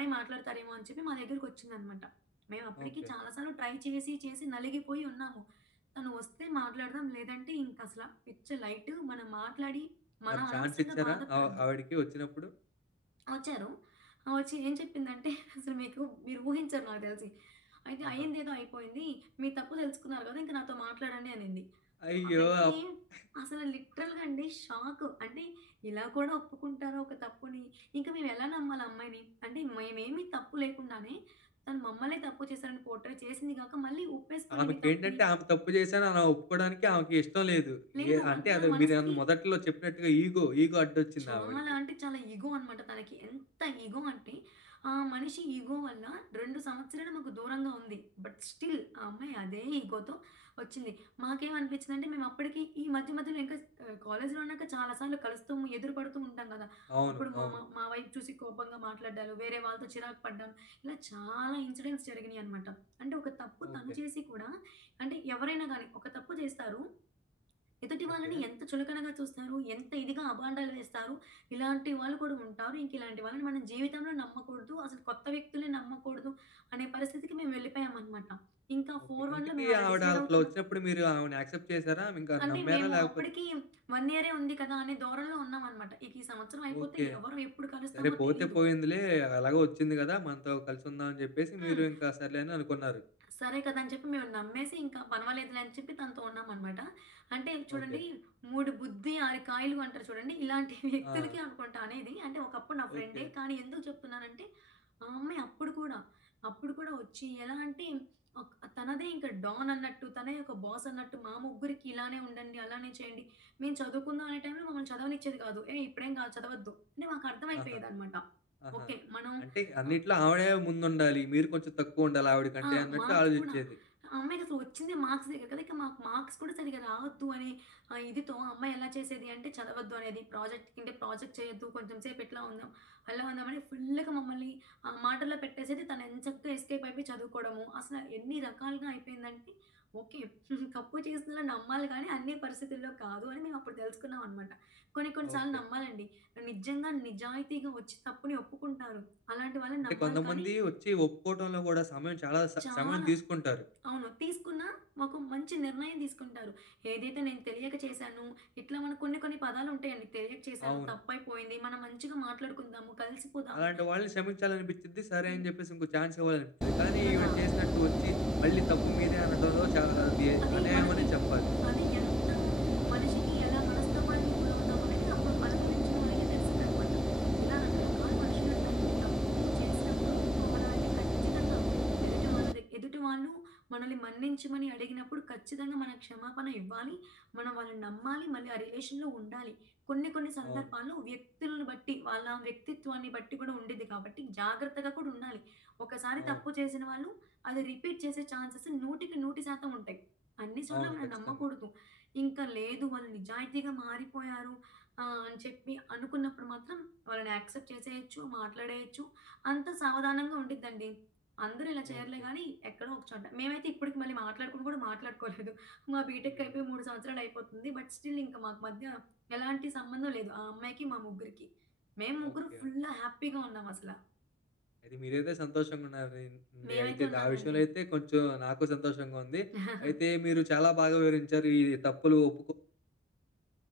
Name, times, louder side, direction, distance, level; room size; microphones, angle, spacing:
voice 1, 0.0-2.1 2.5-5.5 5.9-9.9 10.2-11.6 13.3-21.7 22.2-23.0 23.3-35.2 37.9-39.2 41.3-66.9 67.8-78.4 78.7-80.5 82.4-88.6 91.6-91.9 93.4-106.1 106.4-108.1 108.3-118.3 118.7-119.6 119.8-120.0 122.6-123.6 124.0-139.5 139.9-150.5 152.6-153.1 153.8-163.7 165.3-165.4 167.0-167.5 170.4-171.1 171.6-189.6 189.9-197.2 197.4-200.0 200.4-211.0 211.4-219.0 219.3-221.3 222.0-224.0 226.6-227.7 229.5-230.0, right 2 dB, 80° right, 1.3 m, -39 dB
voice 2, 2.8-3.1 10.5-12.5 22.0-22.7 34.5-41.5 56.9-57.5 63.7-63.8 79.3-83.1 86.7-87.2 87.9-93.0 97.7-97.8 101.0-101.3 102.9-103.3 117.6-117.7 118.6-118.9 119.6-123.7 145.3-145.4 150.0-153.6 160.6-160.9 163.5-171.0 171.3-171.5 190.5-190.6 196.2-196.4 200.7-200.9 224.9-229.5 229.8-232.5, left 3 dB, 70° left, 0.8 m, -31 dB
Engine, 166.6-182.5, equal, 5° right, 0.4 m, -31 dB
12.0 x 4.1 x 8.0 m
head